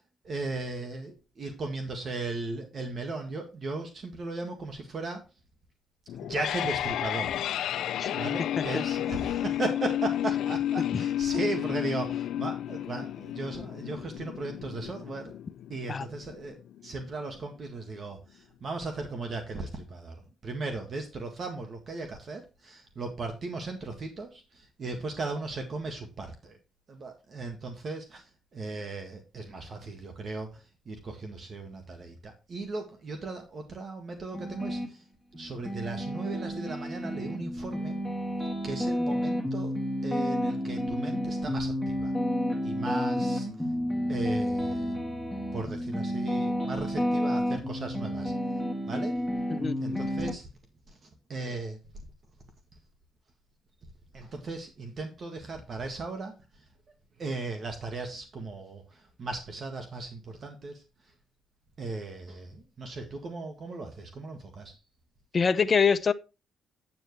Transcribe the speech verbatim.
eh, ir comiéndose el, el melón. Yo, yo siempre lo llamo como si fuera Jack el Destripador. Es... sí, porque digo, va, va, yo, yo gestiono proyectos de software y entonces eh, siempre a los compis les digo, vamos a hacer como Jack el Destripador. Primero destrozamos lo que haya que hacer, lo partimos en trocitos y después cada uno se come su parte. Entonces eh, es más fácil, yo creo, ir cogiéndose una tareita. Y, lo, y otra, otro método que tengo es sobre de las nueve a las diez de la mañana leo un informe que es el momento en el que tu mente está más activa y más, eh, por decirlo así, más receptiva a hacer cosas nuevas, ¿vale? Entonces, eh, entonces intento dejar para esa hora eh, las tareas como más pesadas, más importantes. Eh, no sé, ¿tú cómo, cómo lo haces? ¿Cómo lo enfocas? Fíjate que yo estoy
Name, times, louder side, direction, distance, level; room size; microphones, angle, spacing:
voice 1, 0.2-5.2 6.1-7.4 8.1-15.3 15.7-26.6 26.9-35.0 35.3-38.0 38.6-39.7 40.0-42.1 42.6-43.7 44.1-45.0 45.5-48.6 48.9-49.2 49.8-50.5 50.9-51.8 54.1-56.7 57.2-61.1 61.8-64.8, right 3 dB, 45° right, 1.7 m, -37 dB
sound 1, 6.1-17.1, left 11 dB, 75° left, 0.4 m, -32 dB
sound 2, 34.3-34.9 35.3-50.3, equal, 5° right, 2.4 m, -30 dB
voice 2, 65.3-66.1, left 6 dB, 40° left, 0.6 m, -24 dB
8.8 x 7.4 x 3.1 m
cardioid pair, 90°, 0 cm